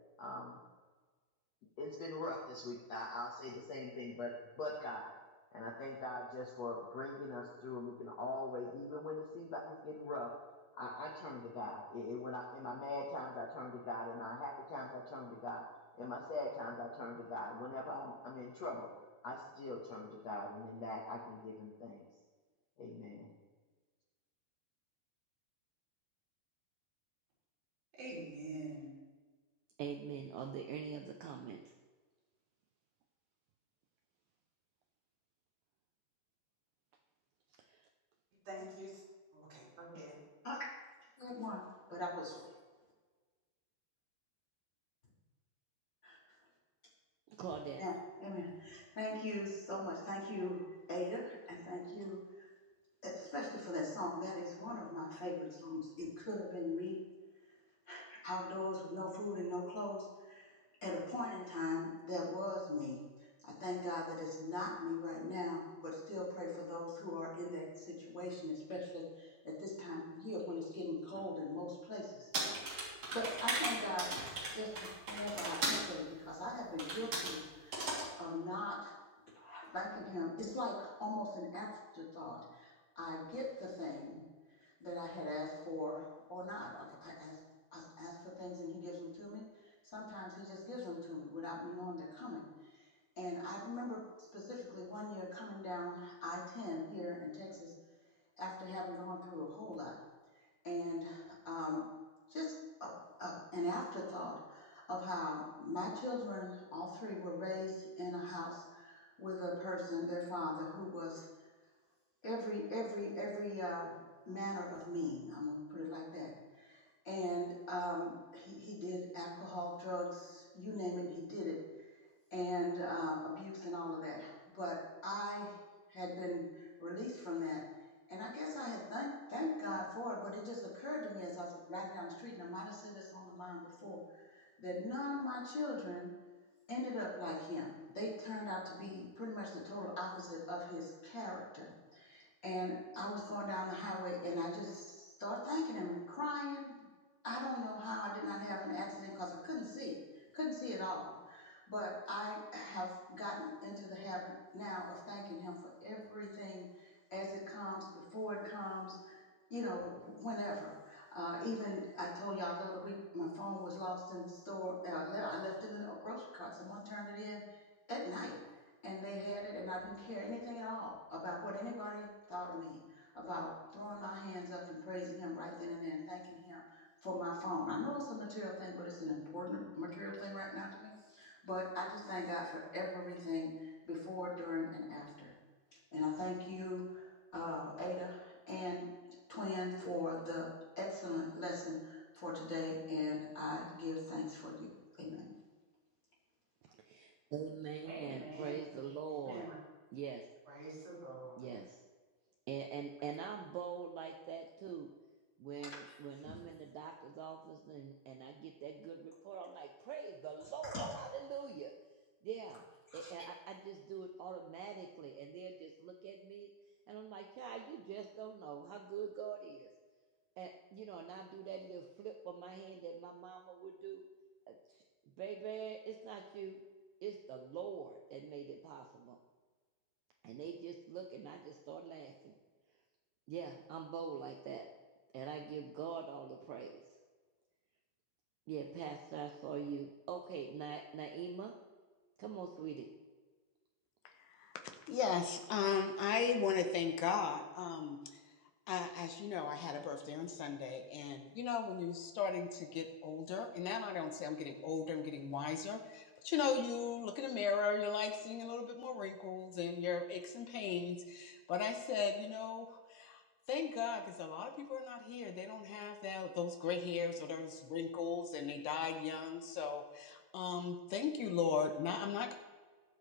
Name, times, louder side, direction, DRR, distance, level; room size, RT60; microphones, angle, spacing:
voice 1, 0.2-0.6 1.8-5.1 5.5-10.3 10.8-15.6 15.9-18.9 19.2-22.0 22.8-23.3, left 2 dB, 60° left, -2 dB, 1.8 m, -43 dB
voice 2, 27.9-29.0 38.5-39.0 39.3-40.2 197.9-198.6 199.2-199.6 200.5-201.5, right 1 dB, 70° right, -6 dB, 6.2 m, -47 dB
voice 3, 29.8-31.7 37.6-37.9 47.3-47.8 196.6-199.5 199.9-200.3 201.4-201.8 202.5-204.9 205.4-211.7 212.2-212.6 212.9-216.5 216.9-219.7 220.4-224.0 224.5-224.8 225.2-226.6 227.0-229.2 230.2-232.3 233.3-234.7 235.1-236.8 238.5-241.6 242.2-242.9, right 7 dB, 90° right, 2 dB, 1.9 m, -45 dB
voice 4, 41.2-41.6 41.9-42.4 46.0-46.2 47.8-47.9 48.2-52.5 53.0-57.0 57.9-78.9 79.3-84.2 84.5-87.4 87.7-92.5 92.7-92.9 93.2-97.7 98.4-100.0 100.6-101.8 102.3-102.5 102.8-111.3 112.2-113.9 114.3-121.9 122.3-125.6 125.9-127.6 128.1-136.1 136.7-146.9 147.2-159.2 159.5-167.6 167.9-185.3 185.9-188.9 189.3-190.5 190.8-194.7 195.0-195.3 205.6-206.0 206.2-206.4 210.6-211.1 213.0-213.1, left 2 dB, 25° left, -6 dB, 3.9 m, -41 dB
sound 1, 72.3-75.9 76.8-77.4 77.7-78.1, right 2 dB, 40° right, 3.8 m, -37 dB
voice 5, 244.3-244.6 244.9-248.0 248.7-263.2 263.5-272.3, left 7 dB, 75° left, 6 dB, 2.9 m, -37 dB
21.5 x 7.8 x 3.3 m, 1.4 s
omnidirectional pair, 5.0 m